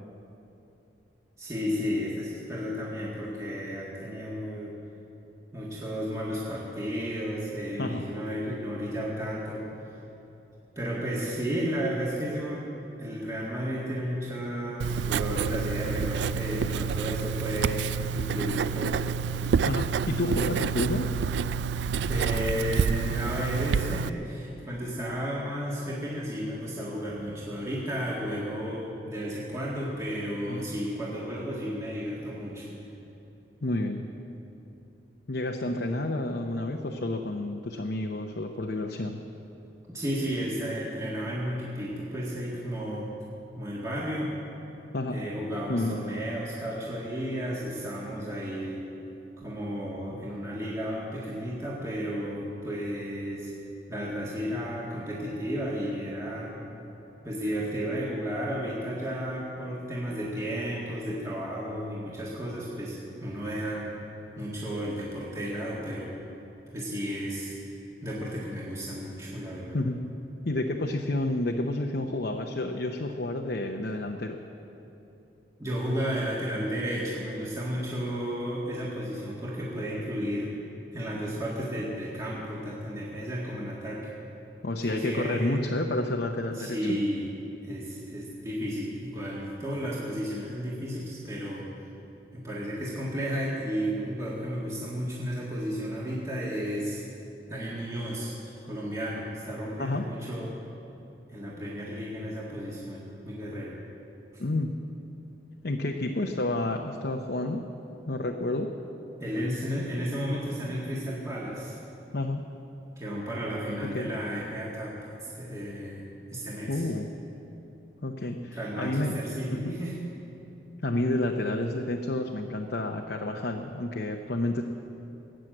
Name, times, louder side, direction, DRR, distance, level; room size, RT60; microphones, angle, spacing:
voice 1, 1.4-4.8 5.5-9.7 10.8-12.6 13.0-17.8 18.1-19.0 22.1-32.7 39.9-43.1 43.5-44.3 45.1-48.9 49.4-53.5 53.9-56.6 57.2-63.9 64.4-66.2 66.7-67.6 68.0-69.8 75.6-80.6 80.9-84.1 84.8-85.6 86.5-87.3 87.6-91.7 92.3-97.0 97.5-98.4 98.6-100.6 101.3-103.8 109.2-111.8 113.0-115.0 115.3-116.9 118.5-120.0, equal, 20° right, -6 dB, 1.9 m, -33 dB
Writing, 14.8-24.1, right 6 dB, 75° right, 0.3 m, -28 dB
voice 2, 19.7-21.1 30.5-30.7 33.6-34.1 35.3-39.2 44.9-45.2 45.7-46.0 69.7-70.0 70.4-74.4 84.6-87.0 99.8-100.1 104.4-104.7 105.6-107.6 108.1-108.7 112.1-112.4 113.9-114.1 116.7-117.1 118.0-119.1 119.5-119.7 120.8-124.6, left 2 dB, 65° left, 2 dB, 0.8 m, -30 dB
19.5 x 9.1 x 7.9 m, 2.9 s
head